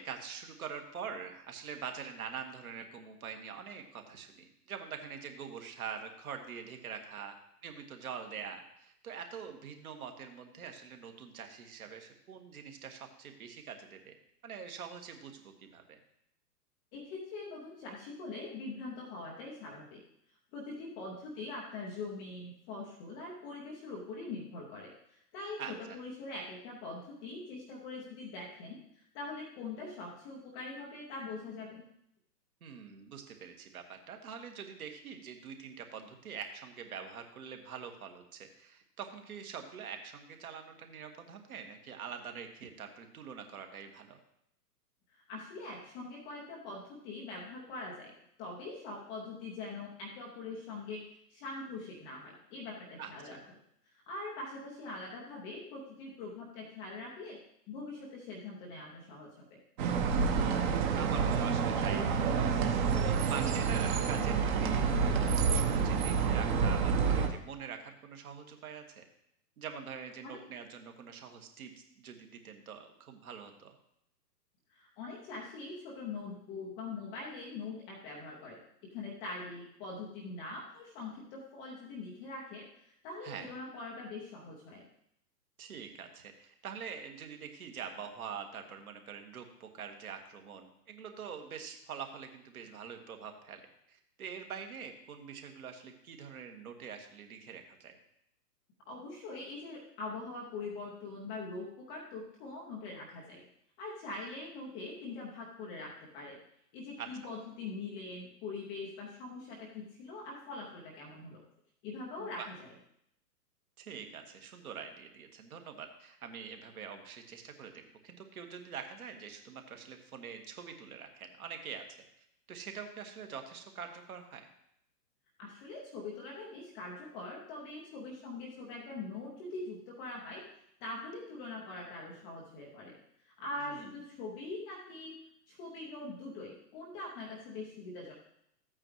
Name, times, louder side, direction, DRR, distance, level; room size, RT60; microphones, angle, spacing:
voice 1, 0.0-7.4 7.6-14.2 14.4-16.0 25.6-25.7 32.6-44.2 53.0-53.4 60.4-69.0 69.6-71.7 72.0-73.7 83.2-83.5 85.6-93.6 93.9-98.0 107.0-107.1 112.2-112.5 113.8-122.0 122.5-124.5 133.6-133.9, right 7 dB, 60° right, 5 dB, 1.7 m, -45 dB
voice 2, 16.9-20.0 20.5-31.8 45.1-48.1 48.4-51.0 51.3-53.4 53.8-57.4 57.7-59.6 70.2-70.4 74.7-84.8 98.9-103.4 103.8-106.4 106.7-111.4 111.8-112.7 125.4-130.4 130.8-133.0 133.2-135.1 135.5-138.1, left 3 dB, 10° left, -2 dB, 0.5 m, -43 dB
sound 1, 59.8-67.3, right 5 dB, 30° right, 1.0 m, -28 dB
13.5 x 8.6 x 3.1 m, 0.76 s
figure-of-eight pair, 120°, 49 cm